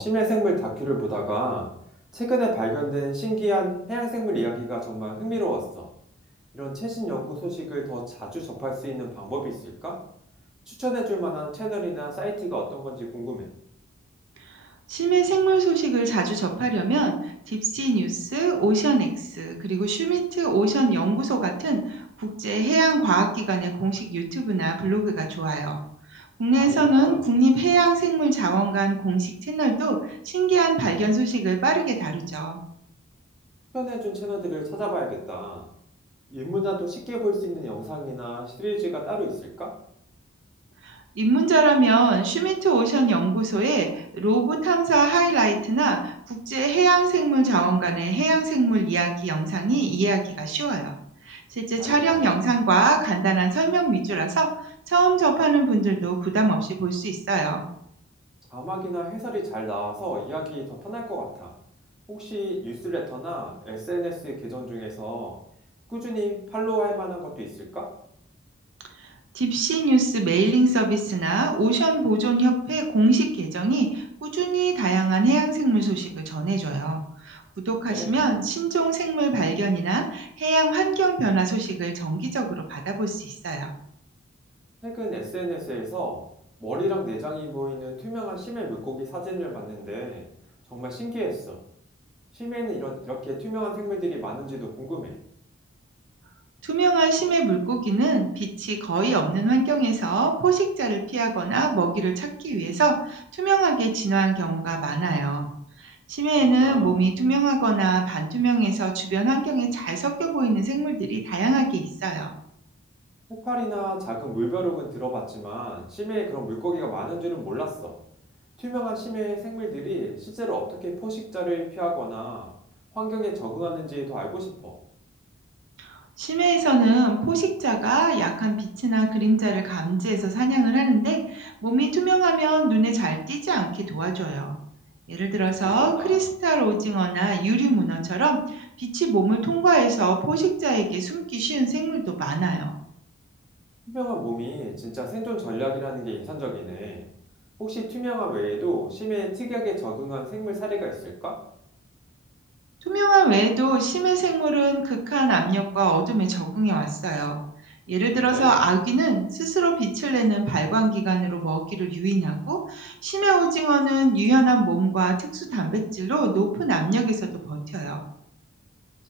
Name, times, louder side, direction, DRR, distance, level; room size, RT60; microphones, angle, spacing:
voice 1, 0.0-1.7 2.1-5.9 6.5-10.0 10.7-13.5 26.5-27.2 33.7-35.7 36.3-39.7 51.8-52.3 58.5-61.5 62.1-65.4 65.9-67.9 77.9-78.2 84.8-86.2 86.6-90.3 90.7-91.6 92.3-95.2 106.6-107.0 113.4-117.9 118.6-122.5 122.9-124.7 135.6-136.3 143.9-147.1 147.6-151.4 158.3-158.6, right 1 dB, 5° right, -4 dB, 0.7 m, -30 dB
voice 2, 14.9-17.2 17.5-25.8 26.1-32.6 40.9-50.9 51.3-54.5 54.9-57.7 69.3-77.4 77.7-83.7 96.6-105.5 106.1-112.3 125.8-134.6 135.1-142.7 152.9-157.4 157.9-168.0, right 3 dB, 70° right, 4 dB, 0.5 m, -22 dB
2.6 x 2.5 x 4.0 m, 0.70 s
head